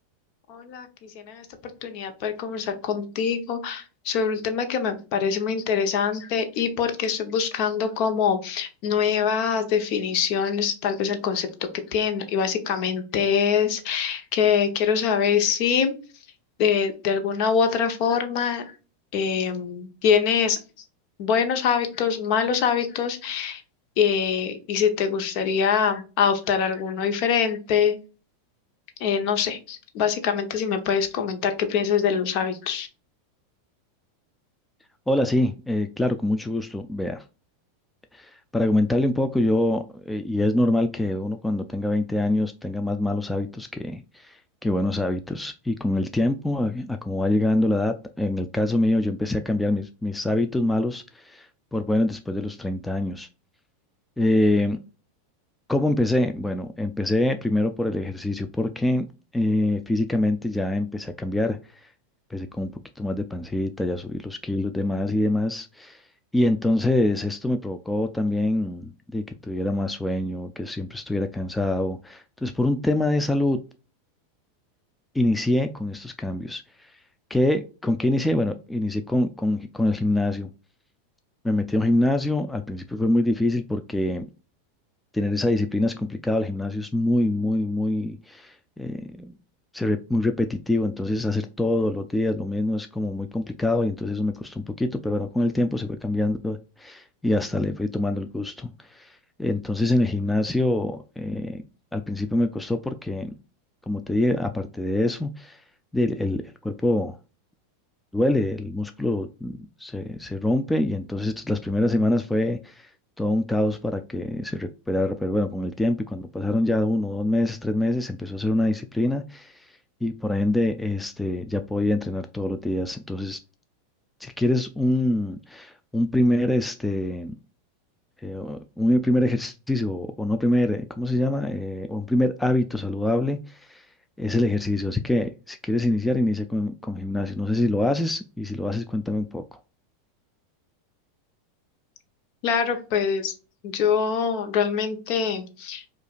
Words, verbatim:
Hola, quisiera en esta oportunidad poder conversar contigo sobre un tema que me parece muy interesante y porque estoy buscando como nuevas definiciones, tal vez el concepto que tiene. Y básicamente es que quiero saber si de, de alguna u otra forma em, tienes buenos hábitos, malos hábitos, eh, y si te gustaría adoptar alguno diferente. Eh, no sé, básicamente si me puedes comentar qué piensas de los hábitos. Hola, sí, eh, claro, con mucho gusto. Vea, para comentarle un poco, yo, eh, y es normal que uno cuando tenga veinte años tenga más malos hábitos que, que buenos hábitos. Y con el tiempo, a, a como va llegando la edad, en el caso mío, yo empecé a cambiar mis, mis hábitos malos por buenos después de los treinta años. Eh, ¿Cómo empecé? Bueno, empecé primero por el ejercicio porque eh, físicamente ya empecé a cambiar. Empecé con un poquito más de pancita, ya subí los kilos de más y demás. Y entonces esto me provocó también de que tuviera más sueño, que siempre estuviera cansado. Entonces, por un tema de salud, inicié con estos cambios. ¿Qué, con qué inicié? Bueno, inicié con, con, con el gimnasio. Me metí a un gimnasio, al principio fue muy difícil porque tener esa disciplina es complicado, el gimnasio es muy, muy, muy, eh, se re- muy repetitivo, entonces hacer todos los días lo mismo es como muy complicado y entonces eso me costó un poquito, pero bueno, con el tiempo se fue cambiando y hasta le fui tomando el gusto. Entonces en el gimnasio eh, al principio me costó porque, como te dije, aparte de eso, del- el, el cuerpo duele, el músculo se, se rompe y entonces las primeras semanas fue todo un caos para que se recuperara, pero bueno, con el tiempo y cuando pasaron ya uno, dos meses, tres meses, empezó a ser una disciplina y por ende este, ya podía entrenar todos los días. Entonces, si quieres un, un primer, este, eh, un primer ejercicio o no primer, eh, ¿cómo se llama? Eh, o un primer hábito saludable es el ejercicio. Así que si quieres iniciar, inicia con, con gimnasio. No sé si lo haces y si lo haces, cuéntame un poco. Claro, pues yo realmente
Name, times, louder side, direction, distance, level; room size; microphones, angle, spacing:
voice 1, 0.5-1.5 1.8-15.9 16.6-18.7 19.1-20.6 21.2-23.6 24.0-28.0 29.0-32.9 142.4-143.3 143.6-145.8, left 7 dB, 55° left, 0.8 m, -24 dB
voice 2, 35.1-37.2 38.1-53.3 54.2-54.8 55.7-59.1 59.3-61.9 62.3-66.0 66.3-73.6 75.1-76.9 77.3-80.5 81.4-84.2 85.1-89.4 89.7-101.6 101.9-103.3 103.9-105.6 105.9-107.2 108.1-112.9 113.2-119.7 120.0-123.4 124.2-127.3 128.2-133.9 134.2-139.6, left 1 dB, 5° left, 0.3 m, -25 dB
4.8 x 2.4 x 2.4 m
hypercardioid pair, 120°, 0 cm